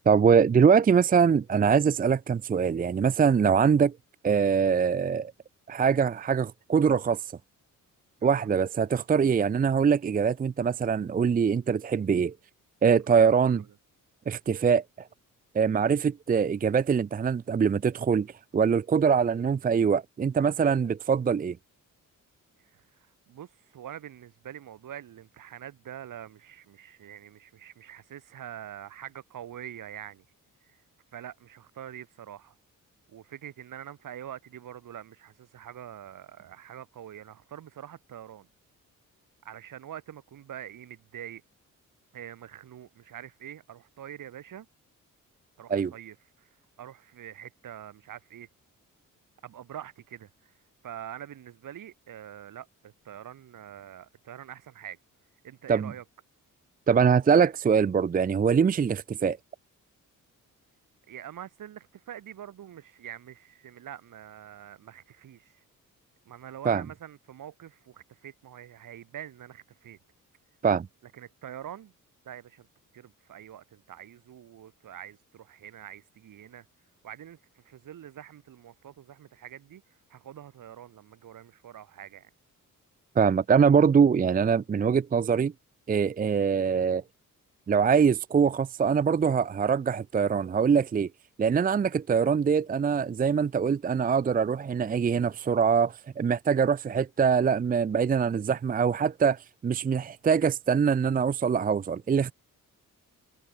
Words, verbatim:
طب ودلوقتي مثلا انا عايز اسالك كام سؤال، يعني مثلا لو عندك آه حاجه حاجه قدره خاصه واحده بس، هتختار ايه؟ يعني انا هقول لك اجابات وانت مثلا قول لي انت بتحب ايه. آه طيران، اختفاء، آه معرفه آه اجابات الامتحانات قبل ما تدخل، ولا القدره على النوم في اي وقت؟ انت مثلا بتفضل ايه؟ بص، هو انا بالنسبه لي موضوع الامتحانات ده لا، مش مش يعني مش مش مش حاسسها حاجه قويه يعني. فلا، مش هختار دي بصراحه. وفكره ان انا انام في اي وقت دي برضو لا، مش حاسسها حاجه حاجه قويه. انا هختار بصراحه الطيران، علشان وقت ما اكون بقى ايه متضايق، إيه مخنوق مش عارف ايه، اروح طاير يا باشا، اروح ايوه. اصيف، اروح في حته مش عارف ايه، ابقى براحتي كده. فانا بالنسبه لي آه لا، الطيران آه الطيران احسن حاجه. انت ايه طب رايك؟ طب انا هسالك سؤال برضو، يعني هو ليه مش الاختفاء؟ يا اما أصل الاختفاء دي برضو مش يعني مش لا، ما ما اختفيش. ما انا لو انا فاهم. مثلا في موقف واختفيت، ما هو هي- هيبان ان انا اختفيت. فاهم. لكن الطيران، لا يا باشا، انت تطير في اي وقت انت عايزه، وت- عايز تروح هنا عايز تيجي هنا. وبعدين انت في في ظل زحمة المواصلات وزحمة الحاجات دي، هاخدها طيران لما اجي ورايا مشوار او حاجة يعني. فاهمك. انا برضو يعني انا من وجهة نظري آه، آه، لو عايز قوة خاصة انا برضو ه- هرجح الطيران. هقول لك ليه. لان انا عندك الطيران ديت، انا زي ما انت قلت انا اقدر اروح هنا اجي هنا بسرعة. محتاج اروح في حتة لا م- بعيدا عن الزحمة، او حتى مش محتاج استنى ان انا اوصل، لا هوصل.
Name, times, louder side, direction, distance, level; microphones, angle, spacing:
voice 1, 0.1-3.9 4.2-5.3 5.7-7.2 8.2-12.3 12.8-13.6 14.3-14.8 15.5-18.3 18.5-21.6 45.7-45.9 55.7-55.9 56.9-59.4 66.7-66.8 70.6-70.9 83.2-85.5 85.9-87.0 87.7-91.1 91.4-102.3, right 6 dB, 25° right, 0.5 m, -23 dB
voice 2, 13.1-13.7 22.6-30.3 30.6-30.8 31.1-32.6 33.1-38.5 39.4-41.4 42.1-44.7 45.6-48.5 49.4-50.5 50.8-55.0 55.4-56.0 61.1-65.6 66.3-70.0 71.0-71.9 72.3-72.7 72.9-76.7 77.0-82.3, right 10 dB, 75° right, 5.3 m, -45 dB
wide cardioid pair, 165°, 32 cm